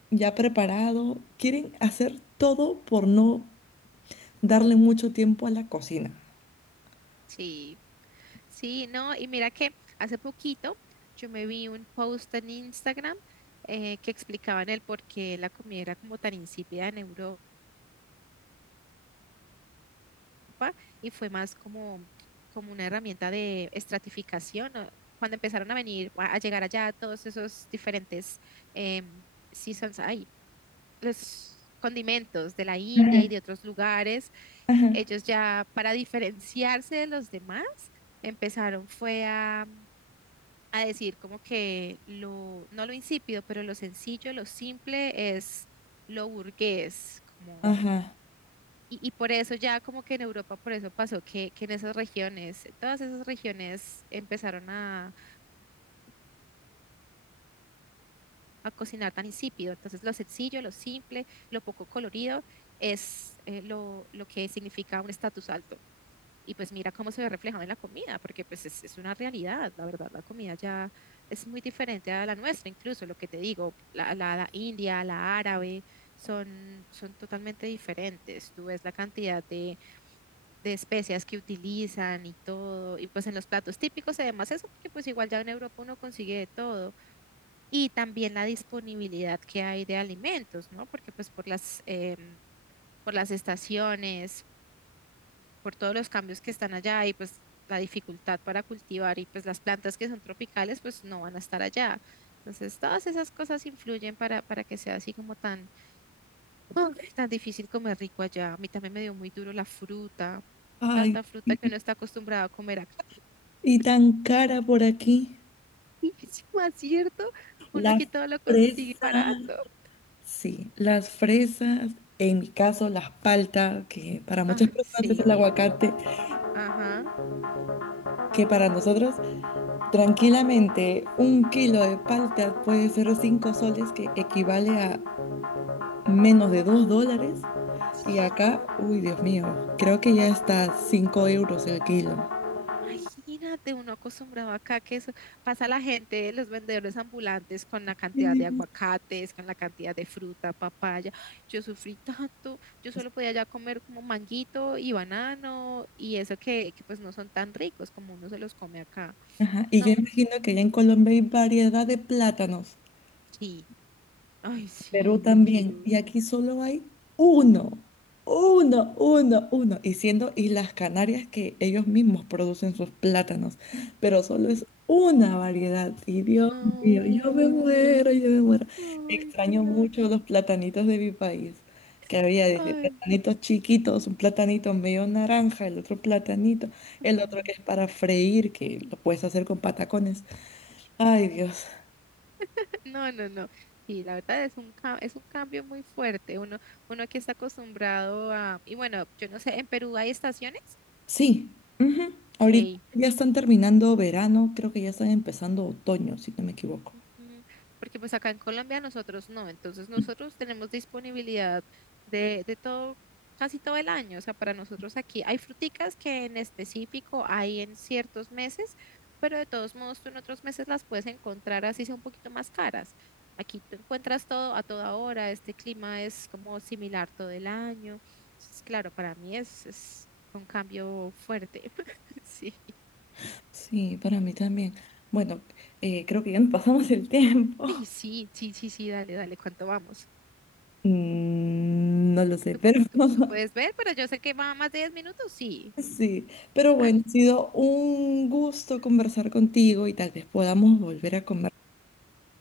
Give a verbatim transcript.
ya preparado. Quieren hacer todo por no darle mucho tiempo a la cocina. Sí, sí, no, y mira que hace poquito yo me vi un post en Instagram eh, que explicaban el por qué la comida era como tan insípida en Europa y fue más como, como una herramienta de estratificación, ¿no? Cuando empezaron a venir, a a llegar allá todos esos diferentes em, seasons, ay, los condimentos de la India y Ajá, de otros lugares, ajá. ellos ya para diferenciarse de los demás empezaron fue a, a decir como que lo, no lo insípido, pero lo sencillo, lo simple es lo burgués, como Ajá. y, y por eso ya como que en Europa, por eso pasó que, que en esas regiones, todas esas regiones empezaron a, a cocinar tan insípido. Entonces lo sencillo, lo simple, lo poco colorido es eh, lo, lo que significa un estatus alto. Y pues mira cómo se ve reflejado en la comida, porque pues es, es una realidad, la verdad, la comida ya es muy diferente a la nuestra, incluso lo que te digo, la, la, la india, la árabe, son, son totalmente diferentes. Tú ves la cantidad de de especias que utilizan y todo, y pues en los platos típicos además eso, porque pues igual ya en Europa uno consigue de todo, y también la disponibilidad que hay de alimentos, ¿no? Porque pues por las, em, por las estaciones, por todos los cambios que están allá y pues la dificultad para cultivar y pues las plantas que son tropicales pues no van a estar allá. Entonces todas esas cosas influyen para, para que sea así como tan, ¡uf! Tan difícil comer rico allá. A mí también me dio muy duro la fruta, Ay, tanta fruta que uno está acostumbrado a comer acá. y tan cara por aquí. Es más cierto, uno Las aquí todo lo consigue fresas, barato. sí, las fresas, en mi caso las paltas, que para muchas Ay, personas es el sí, aguacate, ajá, que para nosotros tranquilamente un kilo de palta puede ser cinco soles, que equivale a menos de dos dólares. Y acá, uy, Dios mío, creo que ya está cinco euros el kilo. imagínate, uno acostumbrado acá que eso pasa la gente, los vendedores ambulantes con la cantidad de aguacates, con la cantidad de fruta, papaya. Yo sufrí tanto, yo solo podía ya comer como manguito y banano y eso que, que pues no son tan ricos como uno se los come acá. Ajá, y yo No, imagino que allá en Colombia hay variedad de plátanos, sí, ay, Perú sí. también, y aquí solo hay uno, uno, uno, uno, y siendo Islas Canarias que ellos mismos producen sus plátanos, pero solo es una variedad, y Dios mío, yo me No, muero, yo me muero. ay, Extraño no, mucho los platanitos de mi país, que había desde ay, platanitos chiquitos, un platanito medio naranja, el otro platanito, el otro que es para freír, que lo puedes hacer con patacones. Ay, Dios. no, no, no. Sí, la verdad es un, ca- es un cambio muy fuerte. Uno, uno que está acostumbrado a, y bueno, yo no sé, ¿en Perú hay estaciones? Sí, ujú. Ahorita Ok. ya están terminando verano, creo que ya están empezando otoño, si no me equivoco. Ujú. Porque pues acá en Colombia nosotros no, entonces nosotros tenemos disponibilidad de, de todo, casi todo el año. O sea, para nosotros aquí hay fruticas que en específico hay en ciertos meses, pero de todos modos tú en otros meses las puedes encontrar así sea un poquito más caras. Aquí tú encuentras todo a toda hora, este clima es como similar todo el año. Entonces, claro, para mí es, es un cambio fuerte. Sí. Sí, para mí también. Bueno, eh, creo que ya nos pasamos el tiempo. Ay, sí, sí, sí, sí, dale, dale, ¿cuánto vamos? Mm, no lo sé, ¿Tú, pero tú- tú puedes ver, pero yo sé que va más de diez minutos, sí. sí. Pero bueno, Dale. ha sido un gusto conversar contigo y tal vez podamos volver a conversar.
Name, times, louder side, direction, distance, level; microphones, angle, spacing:
voice 1, 0.1-3.5 4.4-6.2 33.0-33.3 34.7-35.0 47.6-48.1 110.8-111.2 111.5-111.6 113.6-115.3 117.7-118.0 118.5-118.8 119.0-119.4 120.4-126.4 128.3-129.3 129.9-135.0 136.1-137.4 138.1-142.3 148.1-148.6 159.4-162.7 164.9-166.8 167.2-167.8 168.3-181.5 182.1-182.7 183.0-190.6 191.0-191.8 201.1-201.5 201.8-202.7 202.9-206.8 210.0-210.1 233.2-234.8 235.1-235.4 235.8-237.8 240.8-243.4 245.8-251.5, left 3 dB, 30° left, 0.5 m, -23 dB
voice 2, 7.4-7.8 8.2-8.4 8.6-9.7 10.0-10.8 11.2-13.2 13.7-17.4 20.6-20.7 21.0-22.1 22.6-24.9 25.2-29.2 29.5-30.3 31.0-31.5 31.8-34.6 34.9-37.7 38.2-39.9 40.7-45.6 46.1-47.7 48.9-55.3 58.8-62.4 62.8-65.6 66.5-68.2 68.5-70.9 71.3-75.8 76.3-80.0 80.6-84.6 84.9-86.9 87.7-90.9 91.2-92.4 93.1-94.4 95.6-97.3 97.7-102.0 102.5-105.7 106.7-110.4 111.0-111.2 111.6-112.9 116.0-119.6 124.5-124.7 125.0-125.3 126.5-127.1 138.0-138.1 142.8-159.1 159.7-160.0 163.4-163.6 164.4-165.9 176.3-177.9 178.8-179.9 182.5-183.0 187.1-187.5 192.6-200.6 202.5-202.8 207.2-207.6 207.9-211.6 212.1-212.9 213.4-219.0 219.2-222.9 223.5-225.4 225.7-228.0 228.7-230.0 230.3-232.0 232.4-232.5 237.7-240.0 243.3-245.7 246.8-246.9, right 4 dB, 50° right, 2.3 m, -33 dB
sound 1, 125.2-143.1, left 4 dB, 75° left, 1.6 m, -31 dB
head